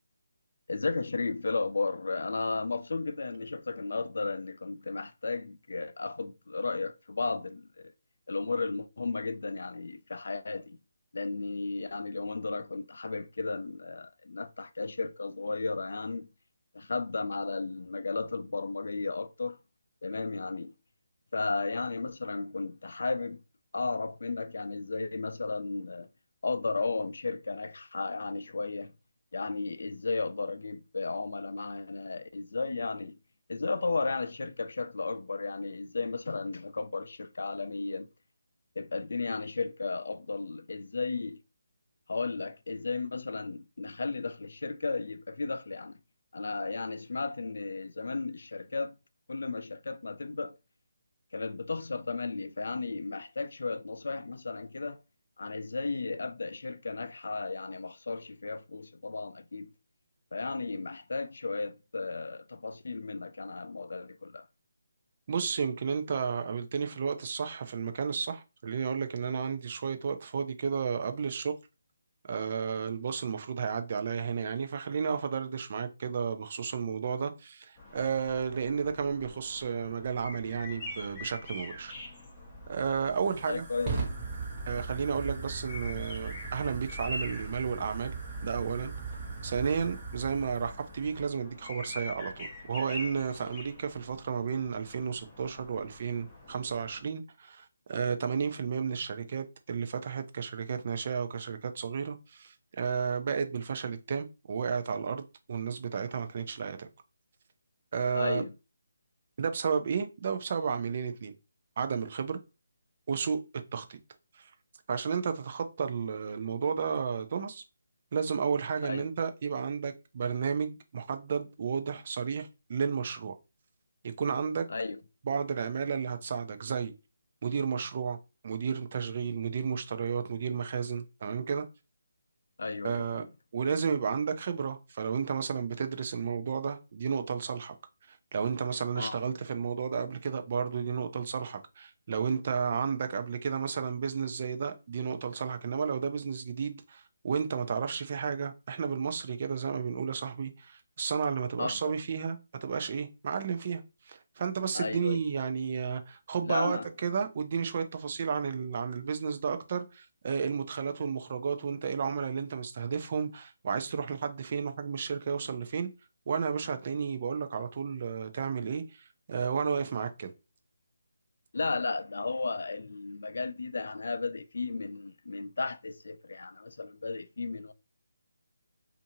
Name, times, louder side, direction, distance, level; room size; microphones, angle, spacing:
voice 1, 0.7-7.9 8.3-10.8 11.1-16.3 16.7-19.6 20.0-20.7 21.3-23.4 23.7-26.1 26.4-28.9 29.3-33.2 33.5-38.1 38.8-41.4 42.1-46.0 46.3-48.9 49.3-50.5 51.3-55.0 55.4-59.7 60.3-64.5 83.5-84.0 108.1-108.5 118.8-119.1 124.7-125.0 132.6-133.3 139.0-139.2 151.6-151.9 154.7-155.2 156.4-156.9 171.5-177.7, left 3 dB, 65° left, 0.3 m, -34 dB
voice 2, 65.3-71.5 72.3-81.9 82.7-83.6 84.7-88.1 88.4-88.9 89.4-106.9 107.9-108.4 109.4-111.3 111.8-112.4 113.1-113.4 113.7-114.0 114.4-114.5 114.9-117.6 118.1-123.4 124.0-124.7 125.3-126.9 127.4-128.2 128.4-131.7 132.8-133.2 133.5-137.7 138.1-165.9 166.3-170.3, right 6 dB, 45° right, 0.4 m, -32 dB
sound 1, 77.8-97.0, left 2 dB, 20° left, 0.8 m, -46 dB
Fire, 82.3-91.3, right 4 dB, 25° right, 0.9 m, -39 dB
2.7 x 2.5 x 2.6 m
figure-of-eight pair, 160°, 0 cm